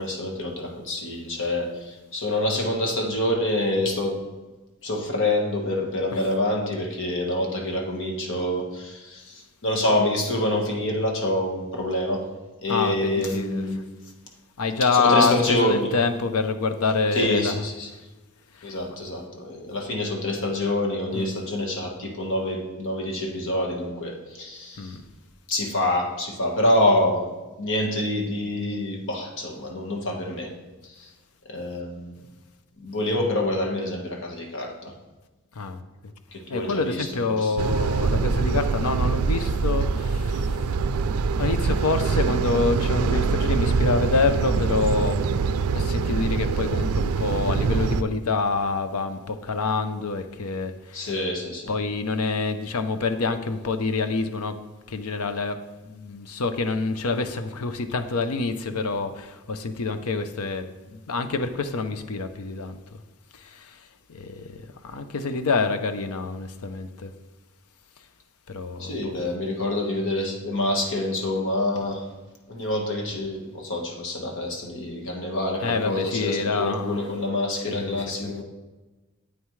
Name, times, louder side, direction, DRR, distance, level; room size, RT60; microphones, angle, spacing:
voice 1, 0.0-4.2 4.8-12.2 12.6-13.8 14.9-15.9 17.1-17.9 18.6-25.0 25.5-27.3 27.6-30.5 30.8-31.1 31.4-32.1 32.8-34.9 36.3-37.5 50.9-51.7 68.8-72.1 72.5-78.4, left 1 dB, 60° left, 1 dB, 1.4 m, -26 dB
voice 2, 12.7-13.6 14.6-17.7 18.5-18.8 21.1-21.3 24.8-25.0 35.5-35.8 36.5-40.7 41.4-45.2 45.7-51.1 51.7-54.6 54.9-63.0 63.3-63.8 64.1-67.1 68.5-69.2 75.6-77.0 77.7-78.0 78.2-78.3, left 4 dB, 80° left, 9 dB, 0.7 m, -27 dB
sound 1, 37.6-48.0, right 4 dB, 70° right, 0.4 m, -24 dB
9.1 x 8.5 x 3.2 m, 1.2 s
head